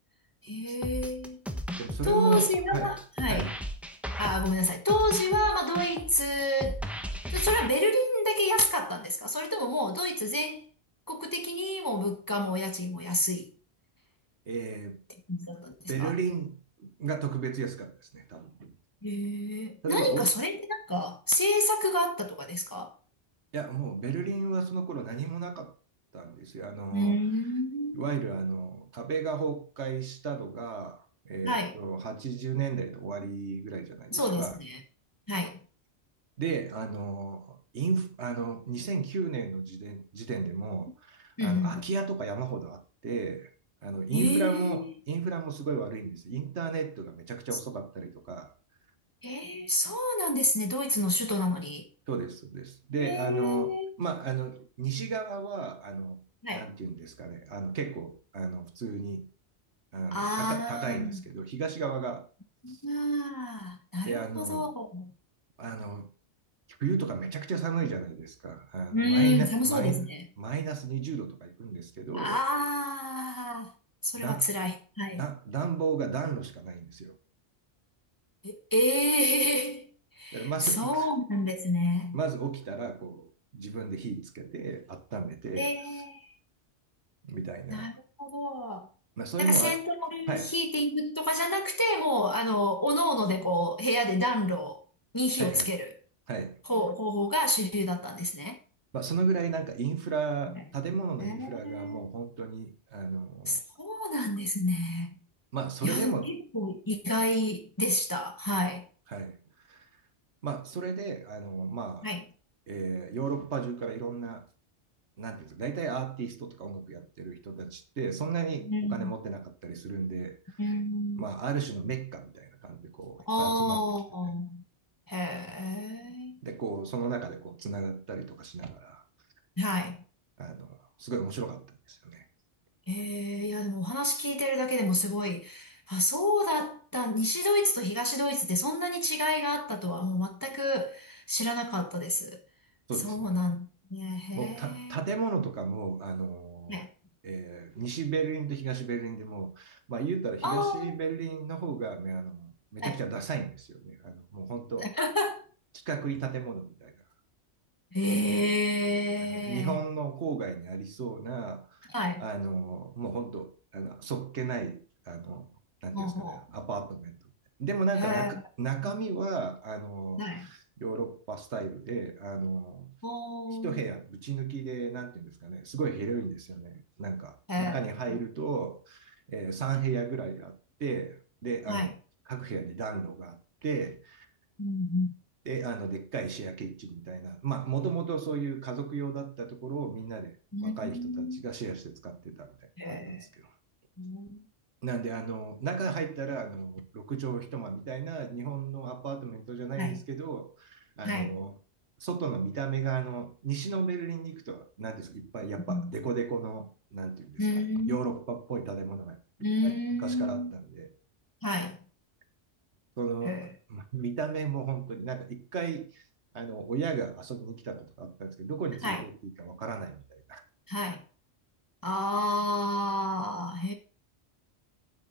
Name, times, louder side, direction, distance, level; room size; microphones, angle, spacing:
voice 1, 0.4-1.4 2.1-3.5 4.2-6.8 7.3-10.7 11.1-13.5 15.3-15.7 16.0-16.1 19.0-22.9 26.9-28.0 31.4-31.7 34.1-34.8 35.3-35.6 41.4-41.9 44.1-44.9 49.2-51.9 53.0-53.8 56.4-56.7 60.1-61.2 62.6-65.1 68.9-70.2 72.1-73.7 74.0-75.2 78.4-79.9 80.2-82.2 85.5-86.3 87.7-87.9 88.2-88.9 89.4-94.8 95.1-95.9 96.7-98.6 100.5-100.6 101.2-102.1 103.5-105.1 105.8-108.9 112.0-112.2 118.6-119.1 120.6-121.2 123.3-124.6 125.1-126.4 129.6-130.0 132.9-142.4 143.0-145.0 146.7-146.9 150.4-150.9 152.8-153.0 154.8-155.4 157.9-159.8 161.9-162.3 165.9-166.4 168.0-168.3 168.8-169.1 170.2-170.5 173.0-173.8 177.5-177.8 178.1-178.2 181.7-181.9 184.6-185.1 190.5-191.4 192.8-193.3 194.0-194.5 199.8-200.0 201.0-201.4 205.6-205.9 207.4-208.1 209.4-210.5 211.4-211.8 213.2-213.5 218.8-219.0 220.7-221.0 221.8-223.7, left 1 dB, 20° left, 1.5 m, -29 dB
sound 1, 0.8-7.7, equal, ahead, 1.1 m, -35 dB
voice 2, 1.8-3.0 3.3-3.6 14.5-15.0 15.9-18.8 19.8-20.3 23.5-25.7 26.1-27.2 27.9-34.5 36.4-43.5 43.8-48.5 52.1-53.7 54.0-56.3 56.5-59.3 59.9-62.3 62.7-62.8 64.1-64.7 65.6-66.1 66.8-70.1 70.4-72.4 74.2-74.5 75.2-77.2 80.3-81.1 82.1-85.7 87.2-87.9 89.2-89.8 90.3-90.6 95.4-95.8 96.3-96.6 98.9-103.6 105.5-106.4 109.1-109.4 109.7-109.9 110.4-112.1 112.7-114.5 115.2-120.6 121.2-123.9 126.4-129.0 130.4-132.3 142.9-143.4 144.3-146.9 147.2-154.9 155.9-157.0 159.3-161.8 162.2-165.5 165.8-167.3 167.6-173.0 173.6-181.9 182.3-184.3 185.5-193.5 194.8-201.6 202.0-210.9 213.0-213.4 213.7-216.0 216.3-220.4, right 5 dB, 75° right, 1.6 m, -34 dB
9.2 x 8.1 x 4.1 m
omnidirectional pair, 1.2 m